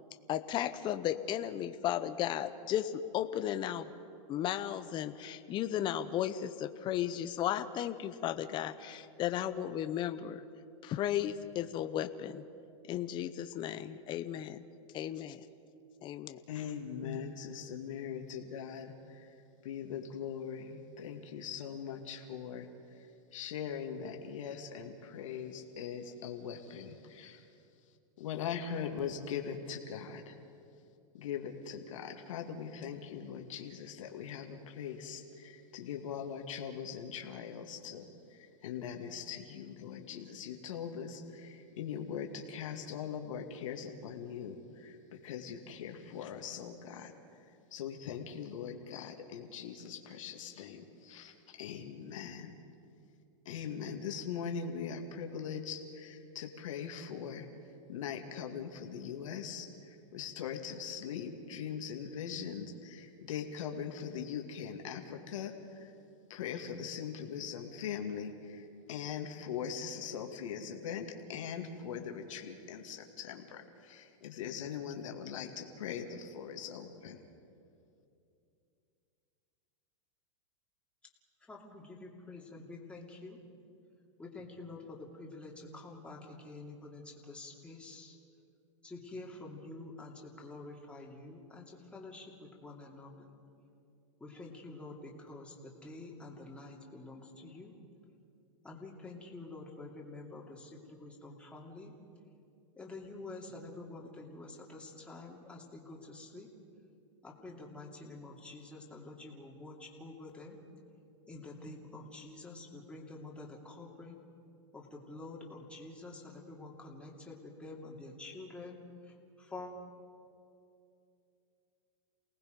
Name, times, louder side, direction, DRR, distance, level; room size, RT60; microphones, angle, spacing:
voice 1, 0.3-3.9 4.3-10.5 10.8-12.4 12.8-14.6 14.9-15.5 16.0-16.4, left 11 dB, 30° left, 10 dB, 0.7 m, -35 dB
voice 2, 16.5-19.4 19.6-27.5 28.2-30.4 31.1-38.0 38.3-47.1 47.4-52.6 53.5-57.5 57.9-65.9 66.3-77.2, left 7 dB, 75° left, 3 dB, 2.1 m, -41 dB
voice 3, 81.5-83.4 84.2-88.1 88.8-93.3 94.2-97.7 98.6-101.9 102.8-106.5 107.2-110.6 111.3-114.2 114.7-119.7, left 2 dB, 5° left, -2 dB, 2.7 m, -48 dB
28.5 x 19.0 x 5.3 m, 2.6 s
supercardioid pair, 135°, 17 cm